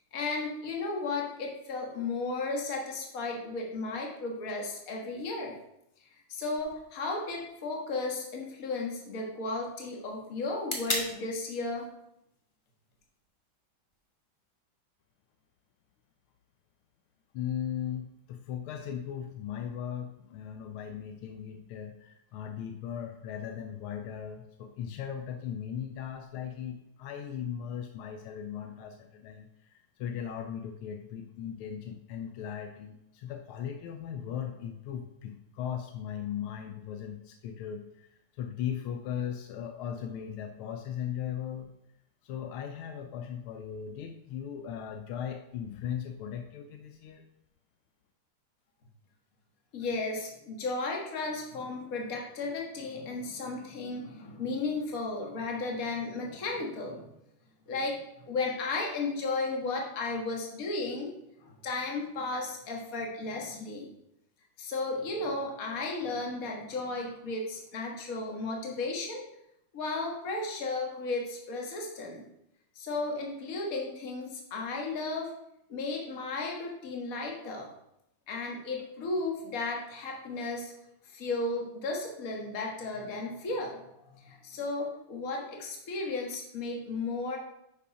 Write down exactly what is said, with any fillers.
And you know what? It felt more satisfied with my progress every year. So, how did focus influence the quality of your work this year? Mm, the focus improved my work uh, you know, by making it uh, uh, deeper rather than wider. So instead of touching many tasks lightly, I immersed myself in one task at a time. So it allowed me to create with intention and clarity. So the quality of my work improved because my mind wasn't scattered. So deep focus uh, also made the process enjoyable. So I have a question for you. Did you uh, joy influence your productivity this year? Yes, joy transformed productivity in something meaningful rather than mechanical. Like when I enjoy what I was doing, time passed effortlessly. So, you know, I learned that joy creates natural motivation while pressure creates resistance. So, including things I love made my routine lighter, and it proved that happiness fueled discipline better than fear. So, what experience made more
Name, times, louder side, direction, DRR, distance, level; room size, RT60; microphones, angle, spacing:
voice 1, 0.1-5.5 6.3-11.9 49.7-57.1 57.7-58.0 58.3-61.1 61.4-63.9 64.6-69.2 69.7-72.3 72.7-75.3 75.7-77.7 78.3-80.7 81.0-83.8 84.1-87.4, left 3 dB, 45° left, 0 dB, 1.6 m, -34 dB
sound 1, 6.6-14.6, left 1 dB, 20° left, 1.0 m, -42 dB
voice 2, 17.3-41.7 42.2-47.2, left 9 dB, 80° left, 5 dB, 1.5 m, -38 dB
6.4 x 5.6 x 4.8 m, 0.81 s
omnidirectional pair, 2.4 m